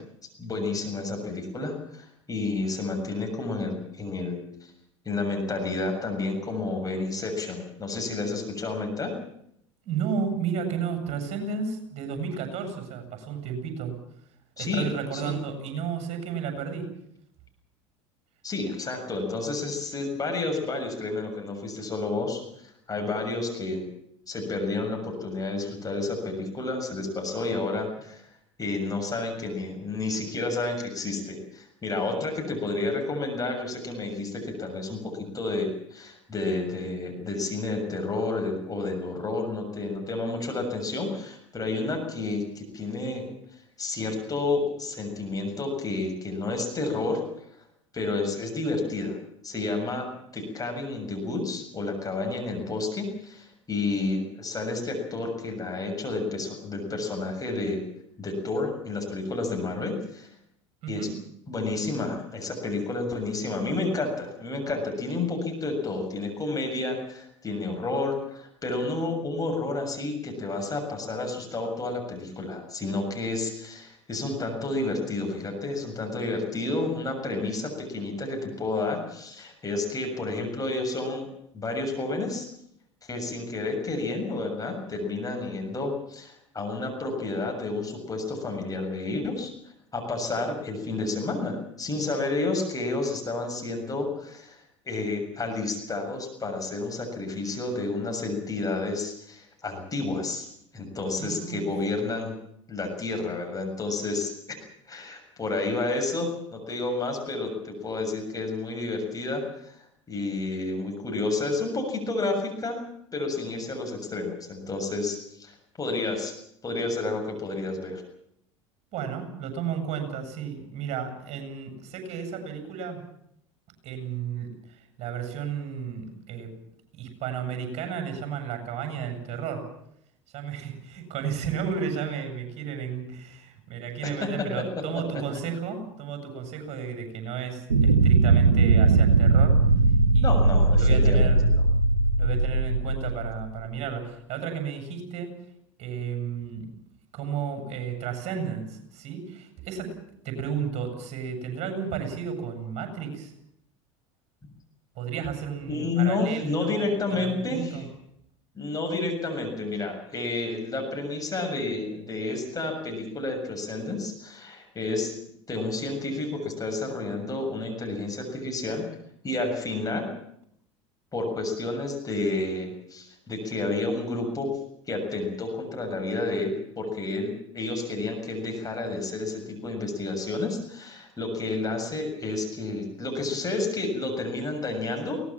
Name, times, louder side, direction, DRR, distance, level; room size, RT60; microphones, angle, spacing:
voice 1, 0.4-4.7 5.1-9.1 14.6-14.9 15.1-15.3 18.4-22.4 22.9-23.9 24.3-28.3 28.6-43.3 43.8-47.2 47.9-49.2 49.4-50.1 50.3-57.8 58.2-60.3 60.9-61.1 61.5-81.3 81.5-82.5 83.0-89.5 89.9-94.6 94.9-100.5 100.7-102.3 102.7-104.6 104.9-109.8 110.1-112.8 113.1-116.3 116.6-118.0 134.0-134.3 140.2-141.5 155.7-157.8 158.6-165.1 165.5-168.8 169.2-170.1 171.1-174.5 174.9-185.2, left 3 dB, 25° left, 3 dB, 7.2 m, -30 dB
voice 2, 9.8-13.9 14.6-16.9 60.8-61.1 101.2-101.6 118.9-123.0 123.8-126.5 126.9-129.7 130.3-139.6 140.1-140.4 140.7-141.5 142.2-145.3 145.8-146.7 147.1-149.9 150.2-153.3 155.0-157.9, right 7 dB, 45° right, 6 dB, 8.0 m, -33 dB
sound 1, 137.7-143.4, right 3 dB, 90° right, 1.3 m, -19 dB
23.0 x 19.0 x 7.4 m, 0.73 s
hypercardioid pair, 75°, 16 cm